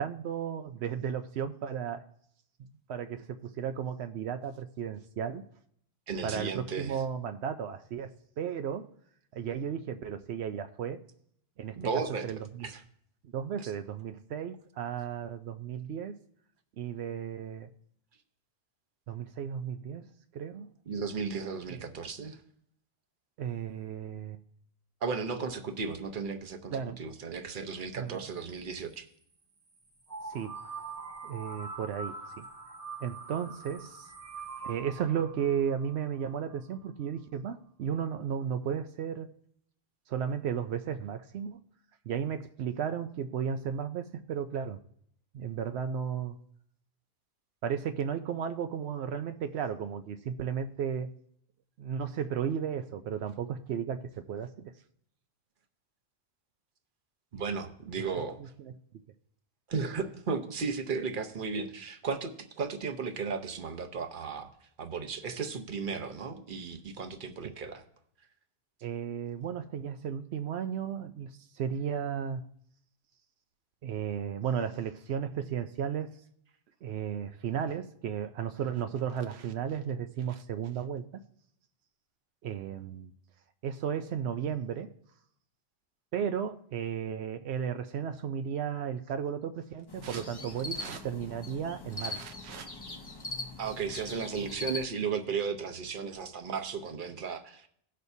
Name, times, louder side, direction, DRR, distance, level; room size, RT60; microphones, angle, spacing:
voice 1, 0.0-2.0 2.6-5.4 6.2-8.9 9.3-11.0 11.6-11.8 12.2-12.6 13.2-16.1 16.8-17.7 19.1-20.0 20.3-20.7 21.7-21.8 23.4-24.4 26.7-27.0 28.0-28.2 30.3-30.5 31.2-32.5 33.0-34.1 34.6-39.3 40.1-41.6 42.1-44.8 45.3-46.4 47.6-51.1 51.8-54.5 58.6-58.7 68.8-72.4 73.8-76.1 76.8-81.1 82.4-83.1 83.6-84.9 86.1-92.7, right 8 dB, 85° right, 8 dB, 0.9 m, -34 dB
voice 2, 6.1-7.0 11.8-12.8 13.6-13.7 20.9-22.4 25.0-29.1 57.3-58.4 59.7-67.8 93.6-97.7, right 5 dB, 55° right, 6 dB, 1.0 m, -35 dB
sound 1, 30.1-36.9, right 4 dB, 35° right, 1.4 m, -44 dB
sound 2, 89.9-94.8, left 2 dB, 25° left, 0.7 m, -41 dB
18.0 x 6.4 x 2.7 m, 0.68 s
omnidirectional pair, 1.1 m